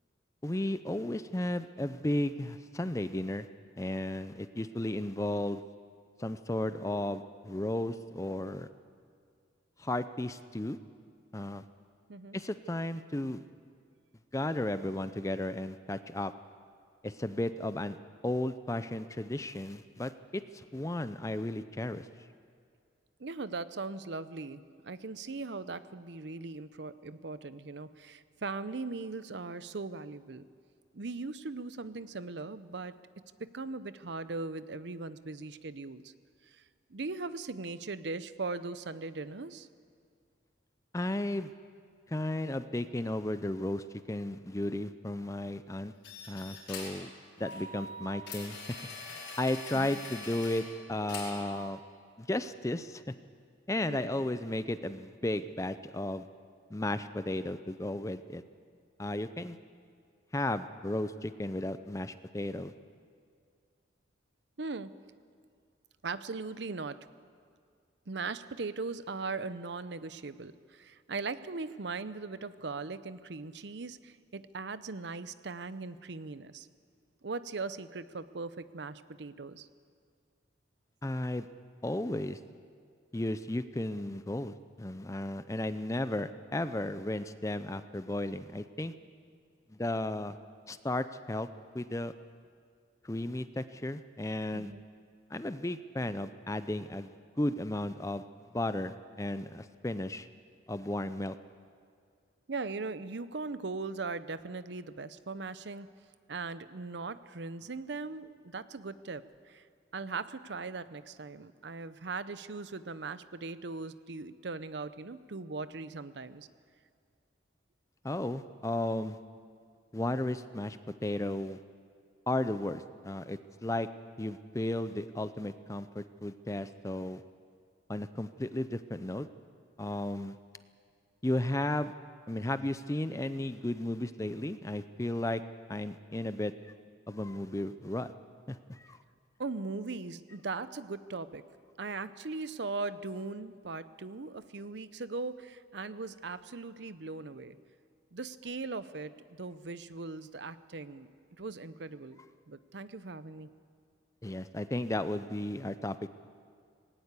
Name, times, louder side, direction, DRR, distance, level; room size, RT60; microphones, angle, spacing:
voice 1, 0.4-3.5 3.8-5.6 6.2-8.7 9.8-10.8 11.3-11.6 12.3-13.4 14.3-16.3 17.0-18.0 18.2-22.1 40.9-41.5 42.1-45.9 46.3-47.1 47.4-48.6 49.1-51.8 52.2-53.0 53.7-56.3 56.7-58.4 59.0-59.6 60.3-62.7 81.0-81.5 81.8-82.4 83.1-88.9 89.7-90.3 90.7-91.5 91.7-92.1 93.0-94.7 95.3-98.2 98.5-100.3 100.7-101.4 118.0-119.2 119.9-121.6 122.3-123.9 124.2-127.2 127.9-129.3 129.8-130.4 131.2-131.9 132.3-135.4 135.7-136.5 137.1-138.1 138.5-139.0 154.2-156.1, left 1 dB, 15° left, 12 dB, 0.5 m, -34 dB
voice 2, 23.2-30.4 30.9-33.0 33.4-36.1 36.5-36.6 36.9-39.7 49.7-50.0 53.9-54.2 64.6-64.9 66.0-67.1 68.1-76.7 77.2-79.7 94.5-94.8 102.5-105.9 106.3-109.7 109.9-116.5 139.4-141.4 141.8-147.6 148.1-149.1 149.4-151.1 151.4-152.2 152.5-153.5, right 3 dB, 70° right, 14 dB, 0.7 m, -39 dB
sound 1, 46.0-47.0 47.4-50.6 51.1-51.7, left 2 dB, 70° left, 5.1 m, -43 dB
19.5 x 18.0 x 8.3 m, 2.2 s
head